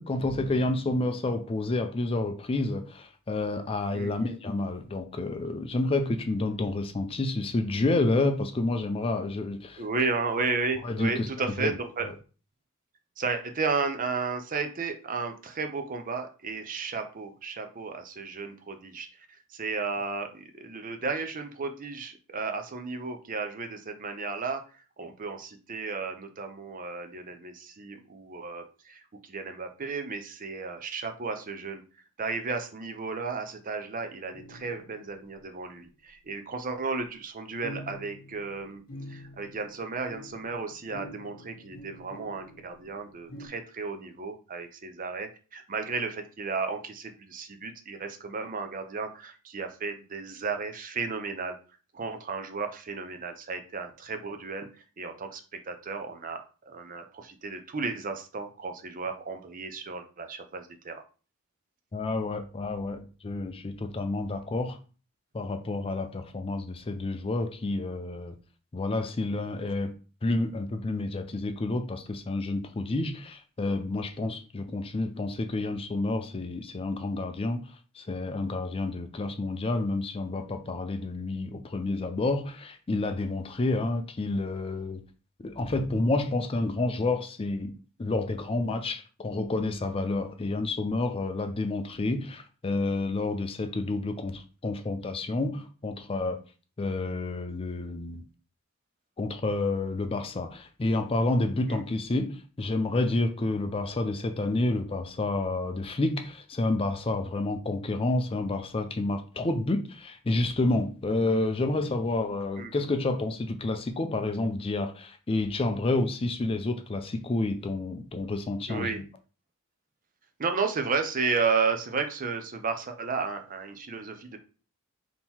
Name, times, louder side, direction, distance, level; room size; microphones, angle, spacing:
voice 1, 0.0-9.8 10.8-11.3 11.6-11.7 12.0-12.1 61.9-64.8 65.3-68.4 68.7-69.9 70.2-85.0 85.4-87.7 88.0-96.4 96.8-98.2 99.2-119.0, left 2 dB, 25° left, 0.4 m, -29 dB
voice 2, 3.9-4.4 9.8-12.1 13.2-24.6 25.0-31.8 32.2-38.8 39.1-51.6 51.9-54.7 55.0-55.4 55.7-61.0 101.7-101.8 112.6-112.7 118.7-119.0 120.4-124.4, right 4 dB, 40° right, 0.6 m, -33 dB
sound 1, 34.3-35.7 35.9-36.0 37.6-43.5, left 1 dB, 40° left, 1.1 m, -46 dB
3.7 x 2.9 x 4.2 m
head